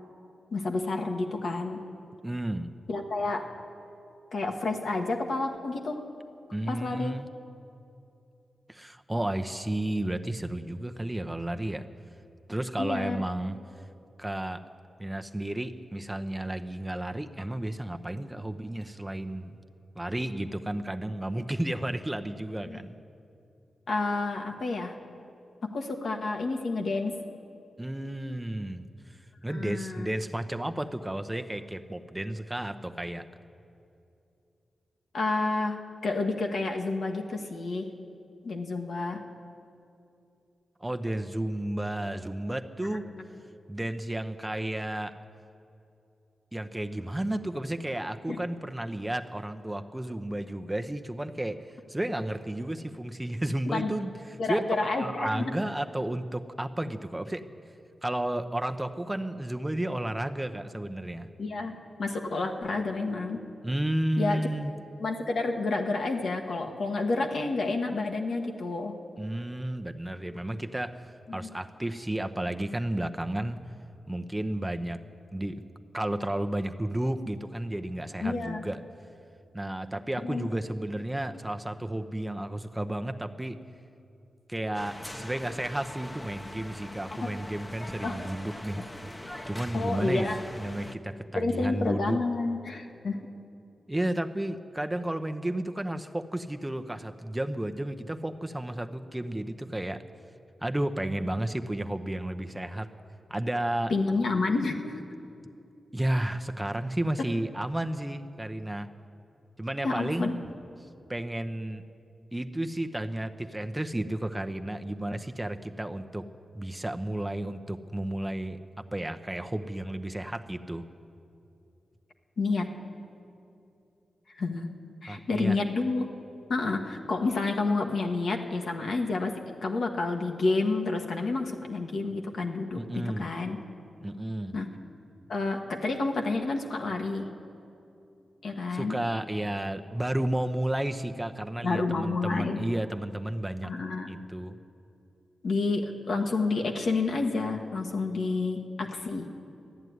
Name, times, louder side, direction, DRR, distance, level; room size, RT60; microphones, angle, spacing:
voice 1, 0.5-1.8 2.9-3.5 4.3-6.0 6.7-7.2 12.8-13.2 22.7-22.8 23.9-25.0 25.6-27.2 29.5-30.1 35.1-37.9 38.4-39.2 42.8-43.3 48.3-48.4 53.7-53.9 54.4-55.6 61.4-61.7 62.0-63.4 64.2-64.5 65.0-68.9 71.3-71.5 78.2-78.6 80.2-80.5 87.2-87.3 88.0-88.1 89.7-90.4 91.3-93.2 103.9-105.0 109.8-110.3 122.4-122.7 124.4-124.7 125.0-126.1 126.5-133.6 134.5-134.7 135.3-137.3 138.4-139.0 141.6-142.6 143.6-144.1 145.4-149.3, left 3 dB, 75° left, 2 dB, 1.4 m, -29 dB
voice 2, 2.2-2.7 6.5-7.3 8.7-11.8 12.5-13.6 14.2-14.6 15.0-19.5 19.9-23.0 27.8-33.3 40.8-43.1 43.7-45.2 46.5-51.6 51.9-57.5 58.0-61.3 63.6-64.7 69.2-73.6 74.1-75.0 75.3-75.6 75.9-78.8 79.5-83.6 84.5-88.8 89.5-92.2 93.9-100.0 100.6-102.9 103.3-103.9 105.9-108.9 109.6-110.4 111.1-111.8 112.3-116.2 116.5-118.6 118.9-120.8 125.1-125.6 132.7-133.3 134.0-134.6 138.7-143.7 144.1-144.6, right 1 dB, 15° right, 7 dB, 0.8 m, -32 dB
sound 1, 84.7-90.9, left 1 dB, 20° left, 0.9 m, -42 dB
13.5 x 11.0 x 9.4 m, 2.7 s
cardioid pair, 50°, 0 cm